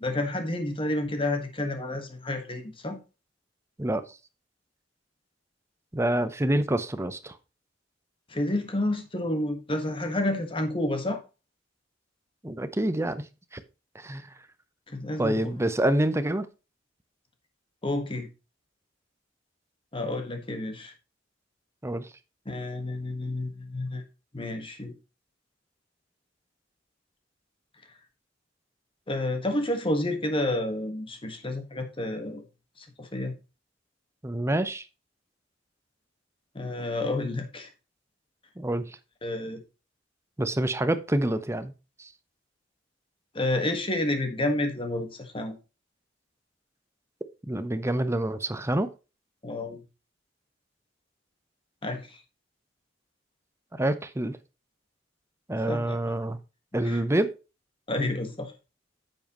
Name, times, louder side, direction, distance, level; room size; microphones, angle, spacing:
voice 1, 0.0-3.0 8.3-11.2 14.9-15.4 17.8-18.3 19.9-20.9 22.4-24.0 24.3-24.9 29.1-32.4 32.8-33.3 36.5-37.7 39.2-39.6 43.3-45.5 49.4-49.8 51.8-52.2 55.7-56.0 56.9-57.0 57.9-58.5, left 1 dB, 30° left, 1.5 m, -30 dB
voice 2, 5.9-7.4 12.4-13.6 13.9-14.3 15.2-16.5 21.8-22.1 34.2-34.9 38.6-39.0 40.4-41.7 42.0-42.1 47.4-48.9 53.7-54.4 55.5-56.4 56.7-57.3, right 1 dB, 15° right, 0.7 m, -27 dB
9.2 x 7.3 x 3.0 m
head